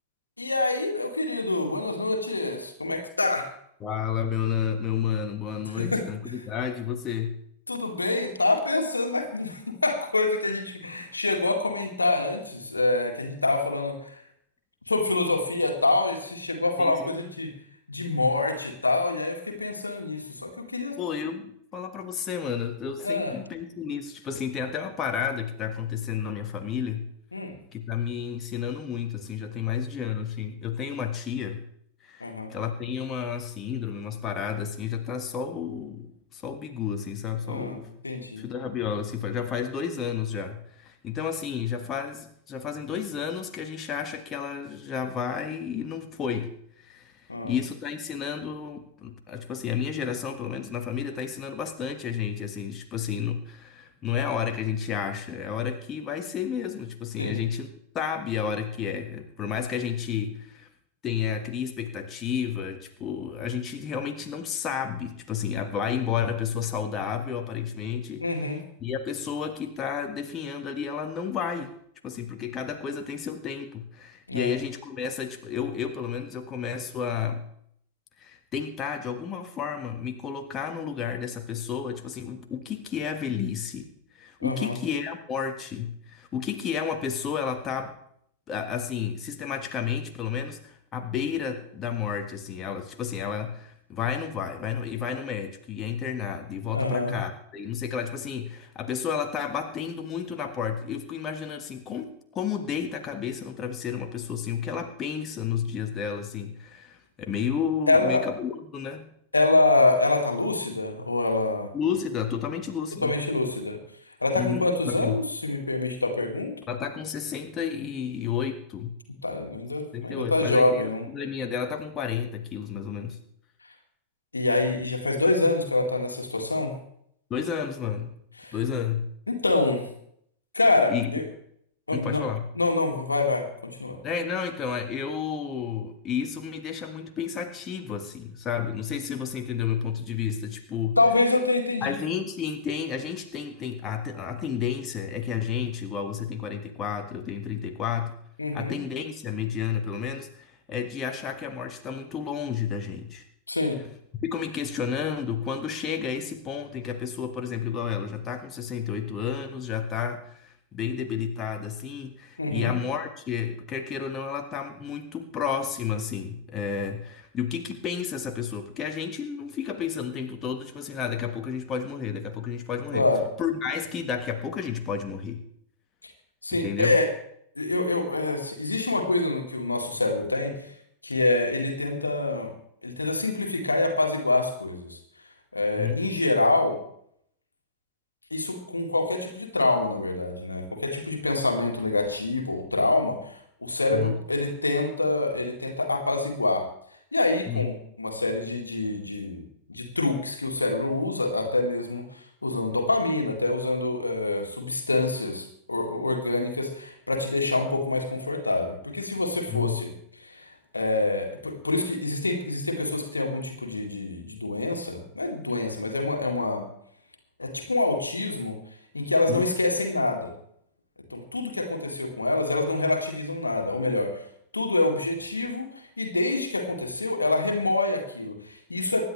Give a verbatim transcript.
E aí, meu querido, buenas noites. Como é que tá? Fala, meu, na- meu mano, boa noite, tranquilidade, e você? Tudo bem? Tava pensando na, na coisa que a gente chegou a comentar antes, é, que a gente tava falando sobre filosofia e tal, e você chegou a Sim, falar uma coisa sim. de, de morte e tal, e aí eu fiquei pensando nisso. Só que eu queria. Pô, eu falar pra você, mano, eu sempre Ah, penso nisso, tipo assim, tem até uma parada que tá acontecendo na minha família hum, que tá me ensinando muito, assim, já tem mais de ano, assim. Eu tenho uma tia que aham, ela tem uma síndrome, umas paradas, assim, já tá só o, só o bigu, assim, sabe? Só o aham, fio entendi. da rabiola, assim, fa- já faz dois anos já. Então, assim, já faz, já fazem dois anos que a gente acha que ela já vai e não foi. E isso Aham, está ensinando, ah, tipo assim, a minha geração, pelo menos na família, está ensinando bastante a gente, assim, tipo assim, não, não é a hora que a gente acha, é a hora que vai ser mesmo, tipo assim, a sim, gente sabe a hora que é. Por mais que a gente tenha, cria expectativa, tipo, a gente realmente não sabe, tipo assim, a- vai embora a pessoa saudável, aparentemente, uhum, e a pessoa que tá definhando ali, ela não vai. Tipo assim, porque cada coisa tem seu tempo. E aí a aham, gente começa, tipo, eu, eu pelo menos, eu começo a tentar de alguma forma me colocar no lugar dessa pessoa, tipo assim, o, o que que é a velhice? O que aham, que é a morte? O que que é uma pessoa, ela tá a- assim, sistematicamente, pelo menos, à beira da morte, assim, ela, tipo assim, ela vai e não vai, vai no- e vai no médico, e é internada, e volta pra aham, casa, e não sei o que lá, tipo assim, a pessoa, ela tá batendo muito na porta. Eu fico imaginando assim, como, como deita a cabeça no travesseiro uma pessoa assim, o que ela pensa nos dias dela, assim. É meio, meio Ela, cabuloso, né? ela, ela tá lúcida? Ou ela. Lúcida, totalmente lúcida. Totalmente lúcida. Ela tá com Uhum. quantos anos, se me permite dar a pergunta? Ela tá com sessenta e oito, Tá, ainda, sessenta e ainda oito, tá mas aí tem a jovem, né? probleminha dela, tá com quarenta quilos, mais ou menos. E aí, já faz dois anos que ela tá nessa situação? Dois anos, mano. Dois anos. Então, cara, E, eu... não pode Não, falar. não, não, vai, vai, continua. É, não, então, é, eu. E isso me deixa muito pensativo, assim, sabe? Não sei se você entendeu meu ponto de vista. Tipo, Talvez eu tenha a entendido. gente entende, a gente tem, tem a, te- a tendência é que a gente, igual você tem quarenta e quatro, eu tenho trinta e quatro, a Uhum, tendência mediana, pelo menos, é de achar que a morte está muito longe da gente. sim, Fico me questionando quando chega a esse ponto em que a pessoa, por exemplo, igual ela, já está com sessenta e oito anos, já está bem debilitada assim, e a uhum, morte, quer queira ou não, ela está muito próxima assim. É, e o que que pensa essa pessoa? Porque a gente não fica pensando o tempo todo, tipo assim, ah, daqui a pouco a gente pode morrer, daqui a pouco a gente pode morrer. claro. Por mais que daqui a pouco a gente pode morrer, Sim, entendeu? é, eu, eu, é, existe uma coisa no- que o nosso cérebro tem, que é, ele tenta, ele tenta simplificar e apaziguar as coisas. É, em Uhum. geral, isso com qualquer tipo de trauma, na verdade, né? Qualquer tipo de pensamento negativo ou trauma, o cérebro Uhum. ele tenta, ele tenta apaziguar. E aí, com Uhum. uma série de, de, de, de truques que o cérebro usa, até mesmo usando dopamina, até usando eh, substâncias or- orgânicas para te deixar um pouco mais confortável. Porque se você fosse. Uhum. eh, por, por isso que existem, existem pessoas que têm algum tipo de, de, de doença, não é doença, mas é uma, é uma é tipo um autismo em que elas não Uhum. esquecem nada. Então, tudo que aconteceu com elas, elas não relativizam nada. Ou melhor, tudo é objetivo e desde que aconteceu, ela remoe aquilo. E isso é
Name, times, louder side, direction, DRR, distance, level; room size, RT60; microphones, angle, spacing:
voice 1, 0.4-3.5 5.7-6.0 7.7-14.2 14.9-17.5 17.9-21.0 23.0-23.3 27.3-27.6 32.2-32.5 37.4-38.5 47.3-47.5 57.2-57.4 68.2-68.6 74.3-74.5 84.4-84.8 96.7-97.2 107.9-108.3 109.3-111.7 113.0-113.8 114.2-116.5 119.2-121.0 124.3-126.7 128.4-128.5 129.3-129.9 130.5-131.2 131.9-132.2 132.5-134.0 141.0-142.0 148.4-148.8 153.5-153.8 162.4-162.7 172.9-173.2 176.0-176.1 176.4-177.1 177.6-180.7 181.0-182.5 182.8-185.0 185.5-186.8 188.3-196.7 197.1-209.9 210.2-216.7 217.4-218.6 218.9-220.3 221.1-224.2 224.5-229.0, left 2 dB, 80° left, 4 dB, 2.1 m, -26 dB
voice 2, 3.8-7.4 16.8-17.2 21.0-27.1 27.7-31.7 32.0-37.9 38.4-46.5 46.8-57.7 57.9-60.7 61.0-68.5 68.8-71.7 72.0-77.4 78.2-87.9 88.5-109.1 111.7-113.1 114.4-115.2 116.7-119.0 119.9-120.8 121.1-123.2 127.3-128.1 128.5-129.1 130.9-131.1 131.9-132.4 134.0-141.0 141.8-148.1 148.5-153.2 154.2-173.1 173.4-175.4 176.5-176.9 185.8-186.0 193.9-194.1 197.5-197.7 206.4-206.5 209.5-209.8 219.3-219.5, left 7 dB, 30° left, 5 dB, 1.5 m, -31 dB
25.0 x 11.0 x 3.3 m, 0.69 s
figure-of-eight pair, 90°, 0 cm